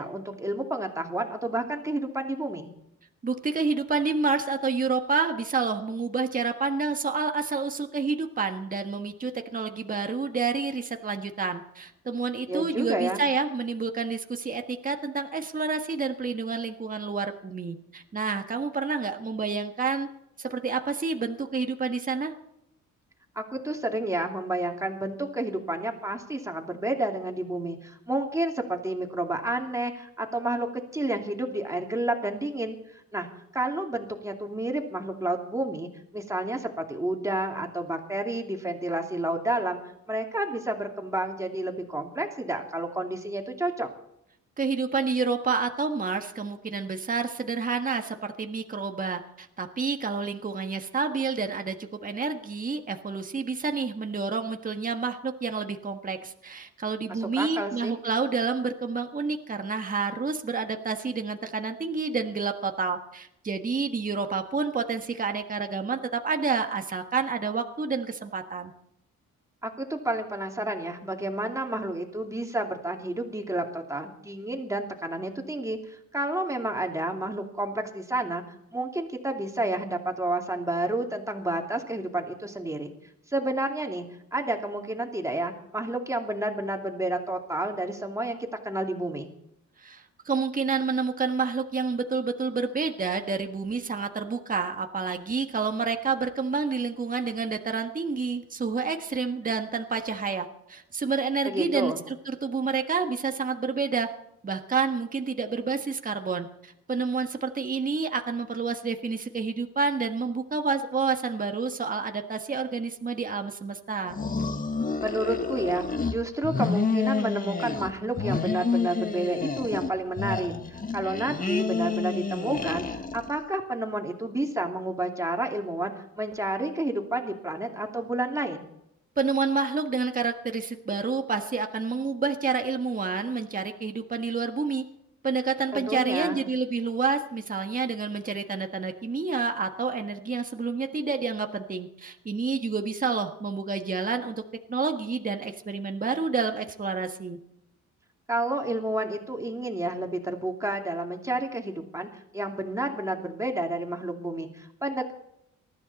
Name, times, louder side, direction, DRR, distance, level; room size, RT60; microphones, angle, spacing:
voice 1, 0.0-2.7 12.5-13.2 23.4-30.7 30.9-33.3 33.5-39.8 40.1-43.9 57.1-57.9 69.6-78.4 78.7-82.9 83.3-84.0 84.3-89.3 101.5-102.0 115.0-128.7 135.7-136.4 148.3-155.1, right 1 dB, 10° right, 3 dB, 2.6 m, -30 dB
voice 2, 3.2-20.1 20.4-22.3 44.6-68.7 89.8-104.1 104.4-114.2 129.2-134.8 135.2-144.4 144.7-147.4, right 4 dB, 25° right, 5 dB, 1.4 m, -29 dB
sound 1, 114.1-116.1 116.4-117.9 118.2-119.9 120.2-123.4, left 4 dB, 30° left, 1.4 m, -29 dB
19.5 x 13.5 x 4.2 m, 0.79 s
cardioid pair, 90°, 30 cm